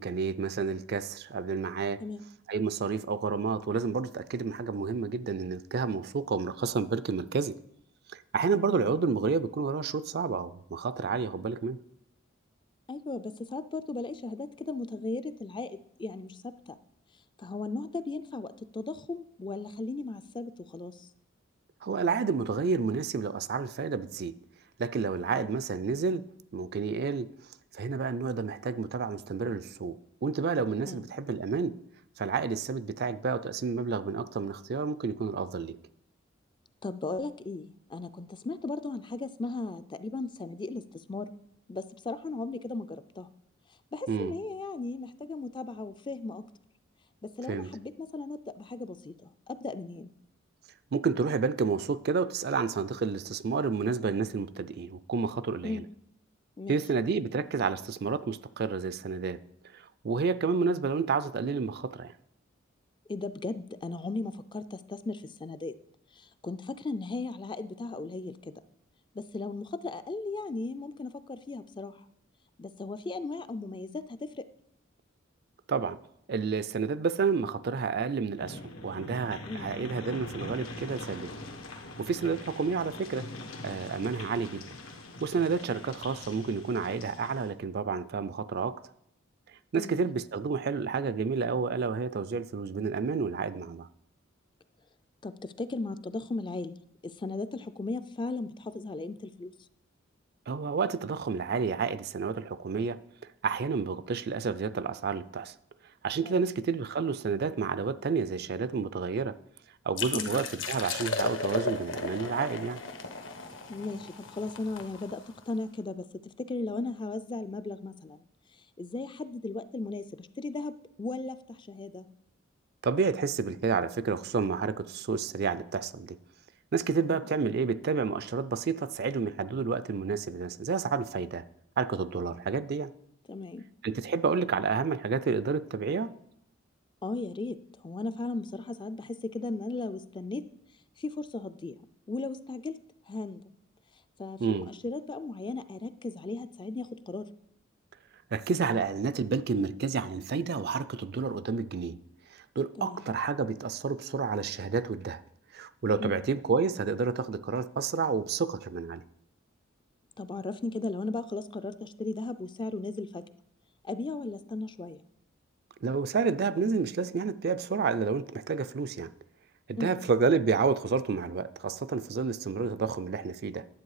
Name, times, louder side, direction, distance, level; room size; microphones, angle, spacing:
voice 1, 0.0-2.1 2.5-7.6 8.1-11.8 21.8-24.3 24.8-26.2 26.5-27.3 27.7-31.8 32.2-35.8 44.1-44.3 47.5-47.7 50.9-55.8 56.7-59.4 59.7-62.1 75.7-76.0 76.3-81.3 82.0-83.3 83.6-84.7 85.2-88.8 89.7-93.9 100.5-103.0 103.4-105.5 106.0-109.4 109.9-112.8 122.8-126.2 126.7-131.4 131.8-132.9 133.8-136.1 144.4-144.7 148.3-152.0 152.3-155.2 155.5-159.0 165.8-169.1 169.7-173.7, right 5 dB, 50° right, 0.4 m, -30 dB
voice 2, 12.9-16.8 17.4-21.1 25.3-25.5 30.8-31.0 36.8-40.8 41.1-41.3 41.7-43.3 43.9-46.4 47.2-50.1 55.6-55.9 56.6-56.8 63.1-65.7 66.1-68.5 69.1-72.0 72.6-74.4 79.5-79.8 89.8-90.1 95.2-96.8 97.0-99.5 106.2-106.4 110.1-110.3 113.7-115.2 115.5-118.3 118.8-122.1 127.1-127.2 133.3-133.7 137.0-140.4 141.0-141.7 142.1-142.7 143.1-143.4 144.2-147.2 152.8-153.0 156.0-156.2 160.2-163.2 163.8-165.0 169.8-170.0, left 3 dB, 25° left, 0.4 m, -36 dB
sound 1, 78.3-87.5, left 2 dB, 85° left, 1.4 m, -43 dB
sound 2, 110.0-115.5, left 3 dB, 70° left, 1.1 m, -35 dB
10.5 x 7.6 x 4.8 m
head